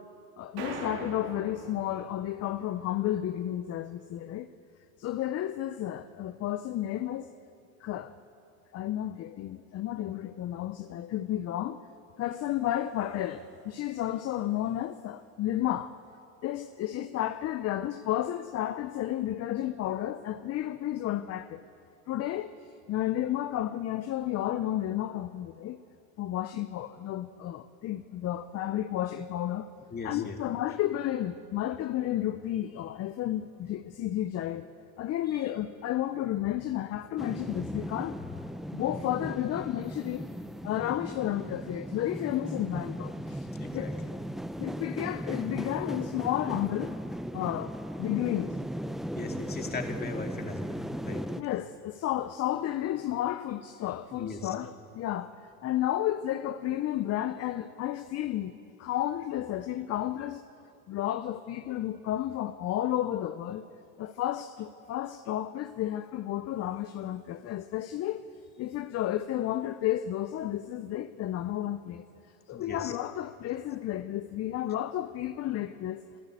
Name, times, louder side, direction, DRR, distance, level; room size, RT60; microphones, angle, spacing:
voice 1, 0.4-4.5 5.0-7.3 7.8-8.1 8.7-11.8 12.2-15.9 16.4-21.6 22.1-22.5 22.9-25.8 26.2-29.7 30.0-34.7 35.0-38.4 38.7-40.2 40.6-43.9 44.6-46.9 47.3-48.6 51.4-55.3 55.6-58.5 58.8-60.4 60.9-63.7 64.0-68.2 68.5-72.0 72.5-76.0, left 12 dB, 40° left, 12 dB, 0.7 m, -32 dB
sound 1, 0.6-3.0, right 5 dB, 75° right, 3.8 m, -42 dB
voice 2, 29.9-30.4 35.3-35.4 43.6-43.9 49.1-51.2 54.1-54.5 72.5-72.9, left 4 dB, 25° left, 4 dB, 2.4 m, -39 dB
sound 2, 37.2-51.4, equal, ahead, 0.6 m, -37 dB
27.0 x 12.0 x 8.3 m, 2.6 s
hypercardioid pair, 95°, 41 cm